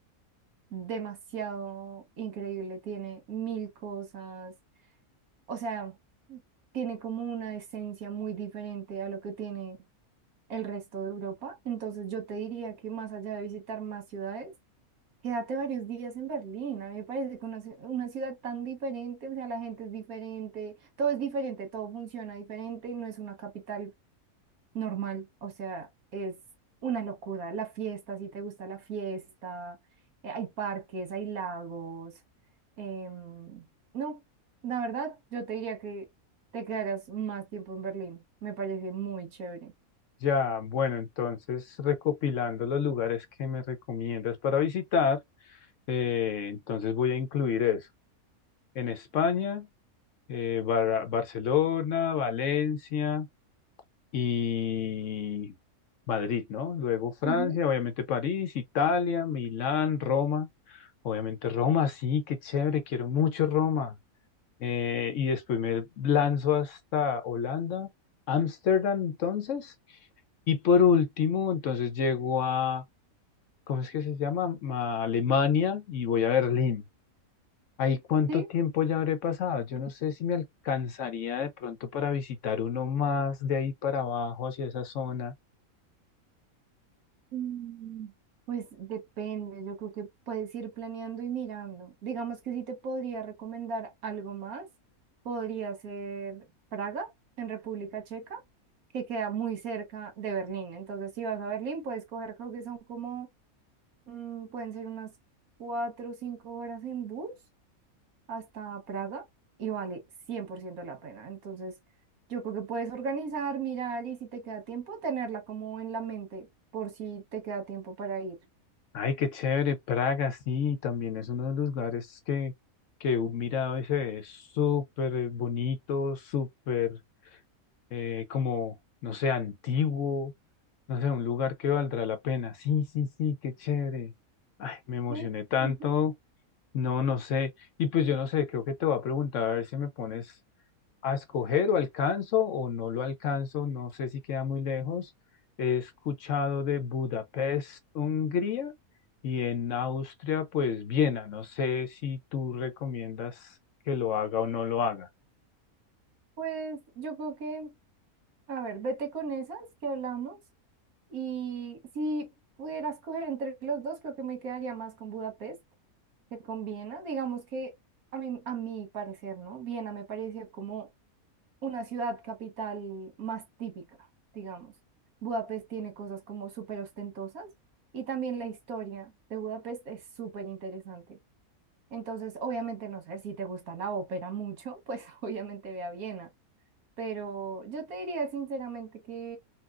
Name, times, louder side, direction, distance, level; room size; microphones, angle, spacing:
voice 1, 0.7-4.5 5.5-6.0 6.3-6.4 6.7-9.8 10.5-14.5 15.2-23.9 24.7-26.4 26.8-29.8 30.2-32.1 32.8-33.6 33.9-34.2 34.6-36.1 36.5-39.7 57.2-57.6 78.3-78.5 87.3-88.1 88.5-94.7 95.2-96.5 96.7-97.1 97.4-98.4 98.9-103.3 104.1-105.1 105.6-107.3 108.3-109.3 109.6-111.8 112.3-116.5 116.7-118.4 135.1-135.3 135.6-135.9 156.4-157.7 158.5-160.4 161.1-162.3 162.6-165.6 166.3-167.8 168.1-170.9 171.6-173.8 174.3-174.7 175.2-177.5 177.9-181.2 181.9-186.3 187.0-189.4, right 5 dB, 75° right, 1.6 m, -36 dB
voice 2, 40.2-45.2 45.9-47.9 48.8-49.7 50.3-53.3 54.1-55.5 56.1-63.9 64.6-67.9 68.3-69.7 70.5-72.8 73.7-76.8 77.8-85.3 118.9-122.5 123.0-127.0 127.9-128.8 129.0-130.3 130.9-134.1 134.6-136.1 136.7-137.5 137.8-140.3 141.0-145.1 145.6-148.7 149.2-153.5 153.9-155.1, left 7 dB, 65° left, 0.9 m, -28 dB
4.1 x 2.4 x 2.4 m
omnidirectional pair, 1.5 m